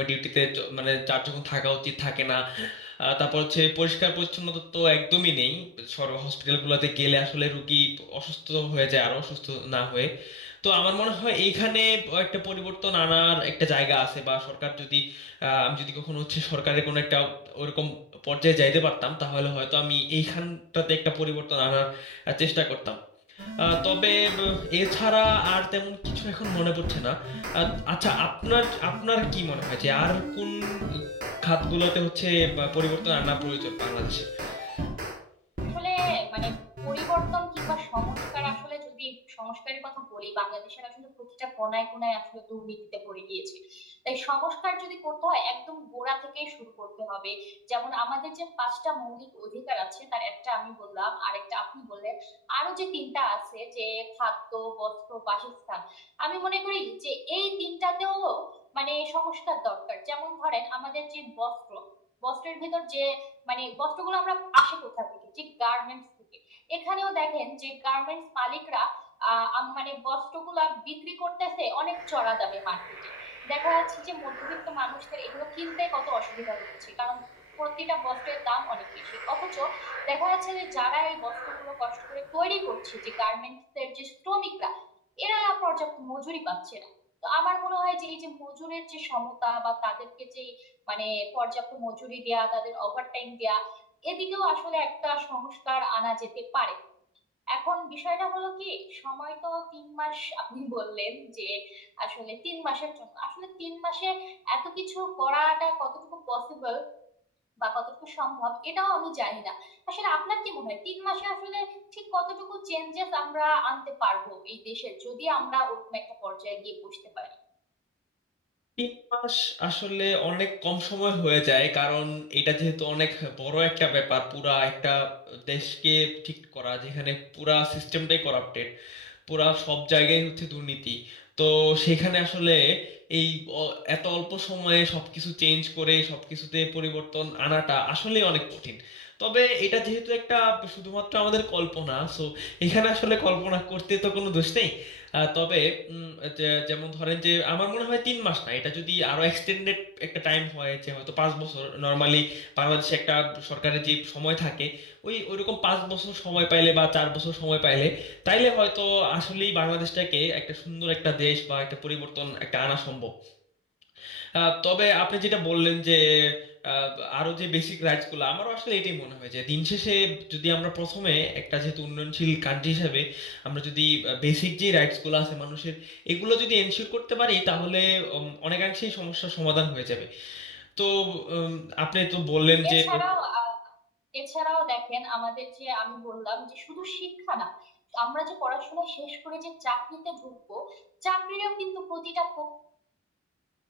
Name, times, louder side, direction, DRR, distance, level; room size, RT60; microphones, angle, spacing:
voice 1, 0.0-18.0 18.3-23.0 23.4-31.0 31.4-34.9 118.8-149.8 150.2-163.1 164.0-166.3 166.6-183.0, left 4 dB, 35° left, 6 dB, 0.5 m, -26 dB
sound 1, 23.4-25.6 26.0-32.0 32.4-35.2 35.6-38.6, equal, 45° right, 1.4 m, -34 dB
voice 2, 35.6-36.5 36.8-41.1 41.4-42.8 43.0-43.4 43.7-58.4 58.7-61.8 62.2-63.2 63.5-65.1 65.4-66.0 66.5-72.8 73.4-76.6 77.0-77.2 77.6-84.7 85.2-86.8 87.2-90.1 90.3-93.7 94.0-96.7 97.5-106.0 106.3-106.9 107.6-116.7 117.2-117.3 182.6-183.6 184.1-187.5 187.9-190.6 191.0-192.4, equal, ahead, 4 dB, 0.9 m, -31 dB
sound 2, 71.9-83.2, right 2 dB, 20° right, 3.1 m, -43 dB
8.2 x 5.0 x 3.7 m, 0.65 s
head